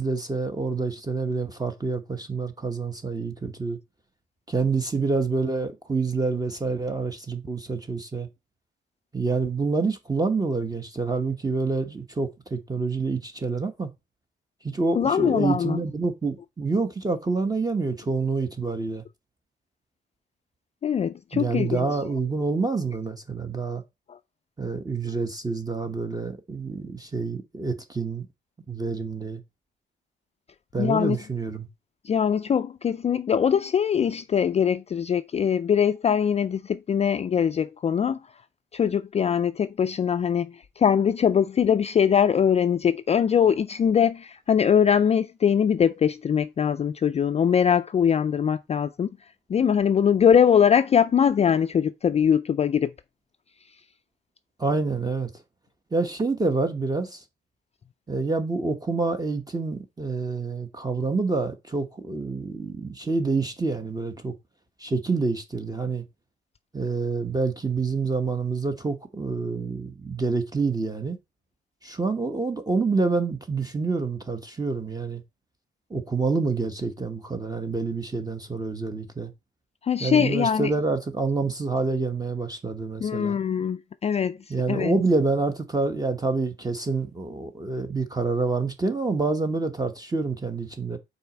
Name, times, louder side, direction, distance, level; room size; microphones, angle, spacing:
voice 1, 0.0-3.8 4.5-8.3 9.1-13.9 14.6-19.0 21.3-23.8 24.6-28.3 28.7-29.4 30.7-31.7 54.6-55.3 55.9-57.2 58.1-64.3 64.8-66.0 66.7-71.2 71.8-75.2 75.9-79.3 80.0-83.4 84.5-91.0, right 4 dB, 20° right, 1.0 m, -27 dB
voice 2, 15.0-15.8 20.8-21.9 24.1-24.2 30.8-31.2 32.1-38.2 38.7-49.1 49.5-52.9 79.8-80.7 83.0-84.4 84.7-84.9, left 8 dB, 35° left, 0.4 m, -22 dB
5.4 x 4.2 x 6.0 m
cardioid pair, 90°, 20 cm